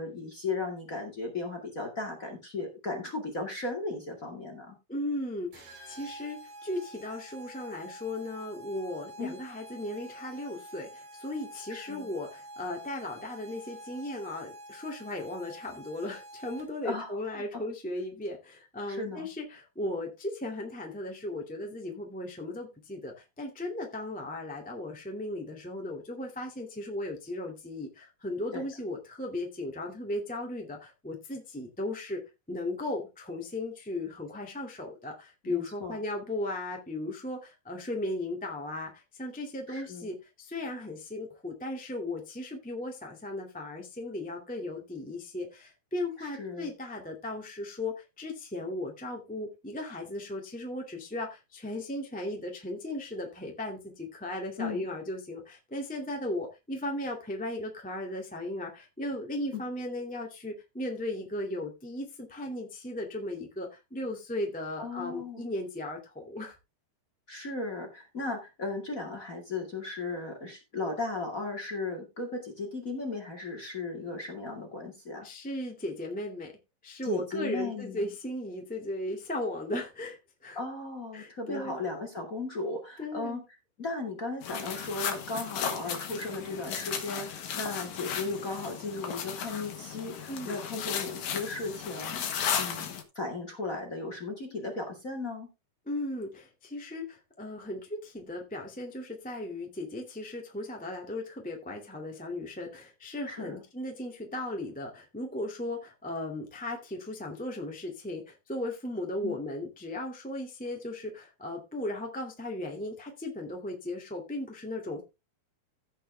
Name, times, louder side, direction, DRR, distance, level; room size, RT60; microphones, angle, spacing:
voice 1, 0.0-4.8 9.2-9.4 11.7-12.1 16.8-17.6 18.9-19.3 28.5-28.6 35.4-36.0 39.7-40.1 46.2-46.7 54.6-54.8 59.5-59.6 64.8-65.5 67.3-75.3 77.0-78.1 80.6-83.4 83.8-92.3 92.6-95.5 103.3-103.6 109.2-109.4, left 3 dB, 30° left, 3 dB, 1.9 m, -36 dB
voice 2, 4.9-32.2 32.5-66.6 75.2-76.5 76.8-80.6 81.1-81.8 83.0-83.4 90.3-90.6 95.8-115.0, left 1 dB, 5° left, 1 dB, 1.3 m, -36 dB
sound 1, 5.5-16.9, right 1 dB, 85° right, 4.9 m, -48 dB
sound 2, 84.4-93.0, left 8 dB, 65° left, 3.0 m, -35 dB
16.0 x 5.5 x 3.5 m, 0.25 s
omnidirectional pair, 4.5 m